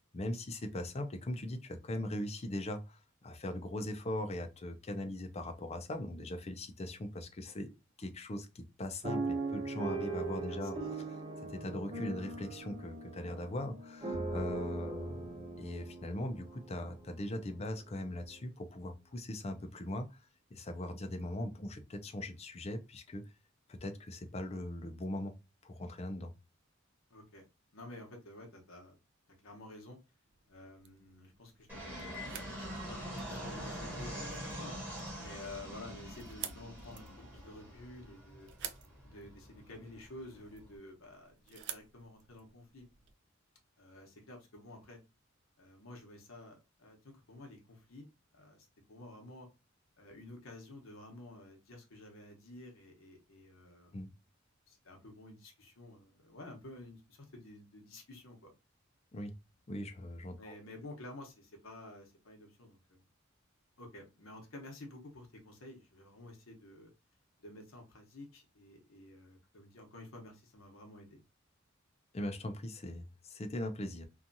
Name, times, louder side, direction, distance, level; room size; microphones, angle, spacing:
voice 1, 0.1-7.7 8.0-11.2 11.5-20.2 20.5-23.3 23.7-25.3 25.6-26.3 53.9-54.1 59.1-59.4 59.7-60.6 72.1-74.1, left 1 dB, 30° left, 0.4 m, -40 dB
sound 1, 9.0-17.1 17.7-17.8 18.1-18.4, right 3 dB, 35° right, 1.0 m, -40 dB
voice 2, 10.5-10.9 27.1-27.4 27.7-29.0 29.4-30.0 30.5-38.5 39.0-42.9 43.8-45.0 45.6-48.1 48.3-49.5 50.0-54.0 54.7-58.5 60.4-63.0 63.8-66.9 67.4-71.2, left 2 dB, 80° left, 0.9 m, -51 dB
sound 2, 30.3-43.1, right 10 dB, 60° right, 0.4 m, -52 dB
Fixed-wing aircraft airplane, 31.7-40.7, equal, 10° right, 1.1 m, -44 dB
2.7 x 2.4 x 2.5 m
head